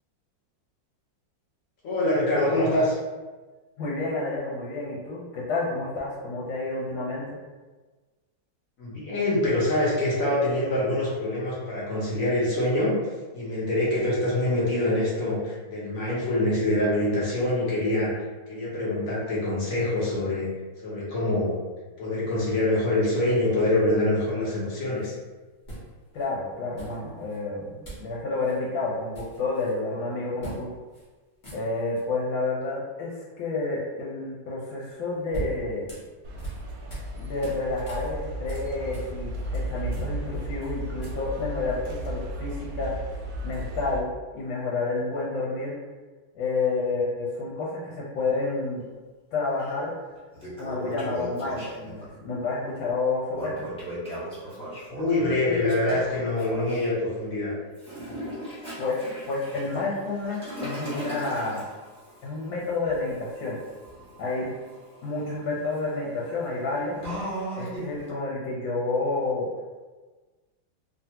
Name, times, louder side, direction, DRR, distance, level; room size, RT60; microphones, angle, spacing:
voice 1, 1.8-3.0 8.8-12.9 13.3-18.1 18.5-20.5 20.8-21.5 22.0-25.1 54.9-57.5, left 1 dB, 55° left, -6 dB, 1.1 m, -25 dB
voice 2, 3.8-7.4 26.1-30.7 31.5-35.9 37.1-42.9 43.4-44.1 44.3-45.8 46.3-48.8 49.3-49.9 50.6-53.7 58.8-59.0 59.3-61.6 62.2-63.6 64.2-64.5 65.0-66.9 67.5-69.5, left 3 dB, 85° left, -5 dB, 1.4 m, -30 dB
sound 1, 25.0-25.1 25.6-26.3 26.8-27.4 27.8-28.1 28.4-28.6 28.9-29.8 30.4-30.6 30.9-31.0 31.3-32.0 34.9-37.1 37.4-39.4 39.8-41.4, right 3 dB, 30° left, 0.9 m, -40 dB
Ticket Machine, 36.2-44.0, equal, 70° right, 1.0 m, -34 dB
Toilet flush, 49.6-49.7 50.2-52.1 53.3-56.9 57.7-68.1, equal, 5° left, 0.5 m, -38 dB
3.3 x 2.4 x 2.8 m, 1.3 s
omnidirectional pair, 2.0 m